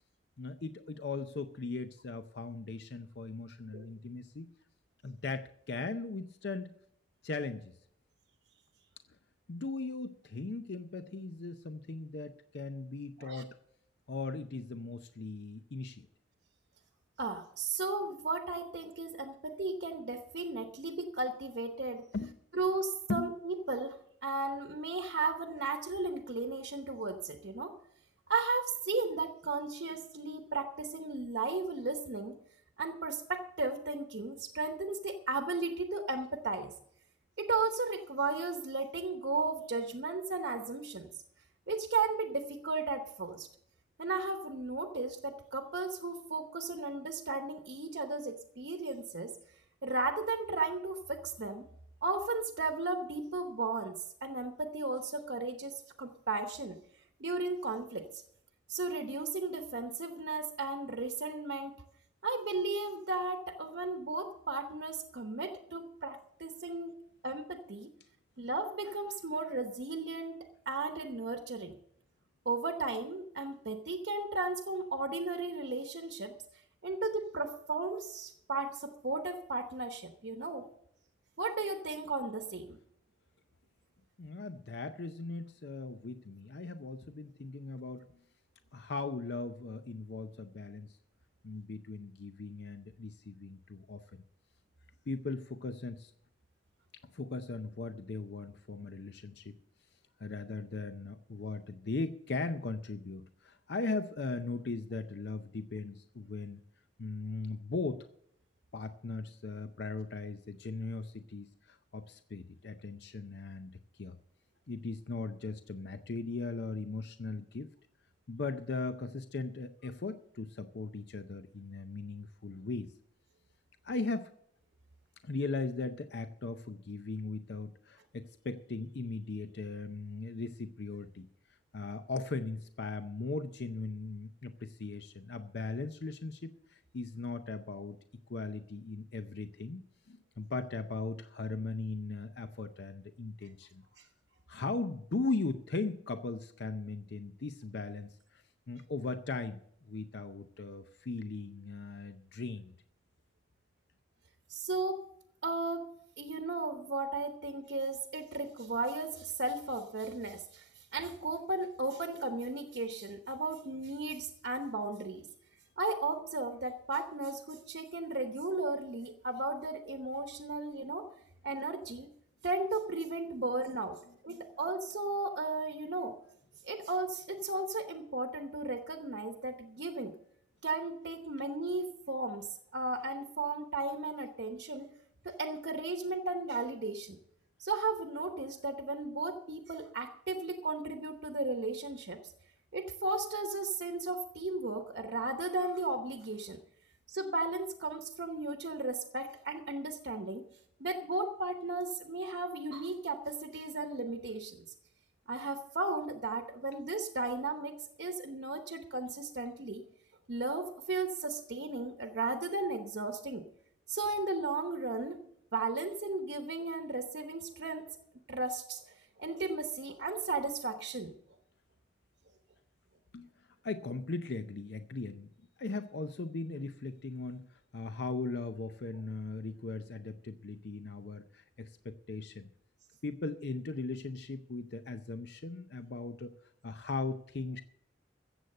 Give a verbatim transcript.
Uh, it, it also creates a foundation for emotional intimacy that can withstand challenges. Do you think empathy is uh, something that can be taught, or it is mostly initiated? Ah, so what I think is empathy can definitely be cultivated through some people and may have a natural inclination towards it, you know. I have seen that consciously practicing live listening and perspective thinking strengthens the ability to empathize. It also requires letting go of judgments and assumptions, which can be difficult at first. And I have noticed that couples who focus on understanding each other's experiences rather than trying to fix them often develop deeper bonds, and empathy also encourages compassion during conflicts. So, reducing defensiveness and resentment, I believe that when both partners commit to practicing empathy, love becomes more resilient and nurturing. Over time, empathy can transform ordinary relationships into the profound part supportive partnership, you know. What do you think on the same? Uh, that resonates uh, with me. I have also been thinking about how love uh, involves a balance mm, between giving and receiving too often. People focus on, focus on what they want from a relationship rather than what they can contribute. I have uh, noticed that love depends when mm, both partners uh, prioritize the generosities of spirit, attention, and care. It is not just a material or emotional gift, but the consistent uh, effort to support each other in uh, meaningful ways. I have realized that the act of giving without expecting immediate um, reciprocity uh, often inspire more genuine appreciation. A balanced relationship is not about equality in everything, but about harmony in uh, effort and intention. How do you think couples can maintain this balance mm, over time without uh, feeling uh, drained? So, uh, you know, what I think is it requires self awareness and open, open communication about needs and boundaries. I observe that partners who check in regularly about their emotional, you know, energy tend to prevent burnout. It also, uh, you know, it also it's also important to recognize that giving can take many forms uh, and form time and attention to encouragement and validation. So I have noticed that when both people actively contribute to the relationships, it fosters a sense of teamwork rather than the obligation. So balance comes from mutual respect and understanding that both partners may have unique capacities and limitations. I have found that when this dynamics is nurtured consistently, love feels sustaining rather than exhausting. So, in the long run, balance in giving and receiving strengths, trusts, intimacy, and satisfaction. I completely agree. Agree. And I have also been reflecting on uh, how love often uh, requires adaptability in our expectation. People enter relationship with the assumption about uh, how things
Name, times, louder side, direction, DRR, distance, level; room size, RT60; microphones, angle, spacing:
voice 1, 0.4-4.5 5.0-6.7 7.2-7.7 9.5-13.6 14.1-16.1 22.1-22.4 23.1-23.3 84.2-88.1 88.7-91.0 91.4-94.2 95.1-96.1 97.1-99.6 100.2-106.6 107.0-108.1 108.7-114.2 114.7-117.7 118.3-122.9 123.8-124.3 125.2-131.3 131.7-138.0 138.3-143.8 144.5-149.6 149.8-152.7 174.3-174.4 223.1-223.3 223.6-225.3 225.6-232.5 233.0-236.3 236.6-237.6, left 3 dB, 60° left, 10 dB, 0.5 m, -38 dB
voice 2, 17.2-22.0 22.5-27.7 28.3-32.4 32.8-36.7 37.4-41.1 41.7-43.5 44.0-49.3 49.8-51.6 52.0-56.8 57.2-58.2 58.7-61.8 62.2-66.9 67.2-67.9 68.4-70.4 70.7-71.8 72.4-76.3 76.8-80.7 81.4-82.8 144.0-144.1 154.5-155.0 155.4-155.8 156.2-165.3 165.8-171.1 171.4-172.1 172.4-174.0 174.2-176.1 176.6-180.1 180.6-184.9 185.2-187.2 187.6-192.3 192.7-196.6 197.1-200.4 200.8-204.6 205.3-209.8 210.3-213.4 213.9-215.2 215.5-217.8 218.3-218.9 219.2-221.1, right 3 dB, 65° right, 6 dB, 0.9 m, -35 dB
14.5 x 8.0 x 6.5 m, 0.71 s
head